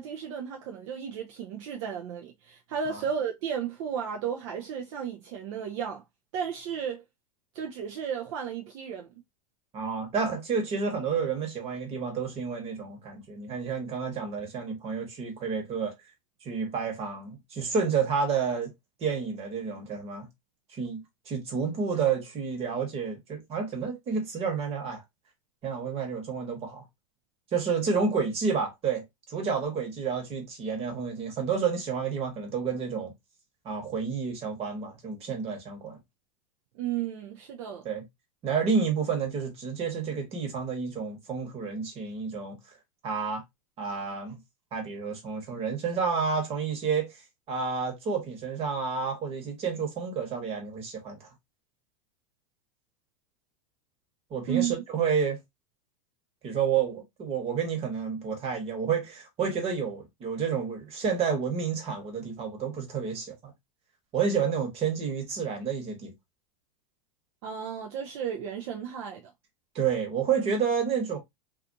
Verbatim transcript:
金士顿它可能就一直停滞在了那里，它的所有的店铺啊都还是像以前那样，但是就只是换了一批人啊。但很就其实很多人们喜欢一个地方都是因为那种感觉。你看，像你刚刚讲的，像你朋友去魁北克去拜访，去顺着他的电影的这种叫什么，去去逐步的去了解，就啊怎么那个词叫什么来着？哎，天哪，我感觉我中文都不好。就是这种轨迹吧，对主角的轨迹，然后去体验这样风景。很多时候你喜欢的地方，可能都跟这种啊回忆相关吧，这种片段相关。嗯，是的。对，然而另一部分呢，就是直接是这个地方的一种风土人情，一种他啊，他比如说从从人身上啊，从一些啊作品身上啊，或者一些建筑风格上面啊，你会喜欢它。我平时就会。嗯比如说我我我我跟你可能不太一样，我会我会觉得有有这种现代文明产物的地方，我都不是特别喜欢。我很喜欢那种偏近于自然的一些地方。哦，就是原生态的。对，我会觉得那种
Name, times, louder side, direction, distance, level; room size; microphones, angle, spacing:
voice 1, 0.0-6.0 6.3-7.0 7.5-9.1 36.8-37.8 54.5-54.7 67.4-69.2, right 8 dB, 60° right, 0.5 m, -33 dB
voice 2, 9.7-15.9 16.4-18.7 19.0-20.3 20.7-25.0 25.6-26.8 27.5-33.1 33.6-36.0 37.8-38.0 38.4-42.6 43.0-43.4 43.8-44.4 44.7-47.2 47.5-51.3 54.3-55.4 56.4-63.4 64.1-66.1 69.7-71.2, right 6 dB, 35° right, 1.2 m, -30 dB
2.4 x 2.4 x 2.6 m
hypercardioid pair, 110°, 18 cm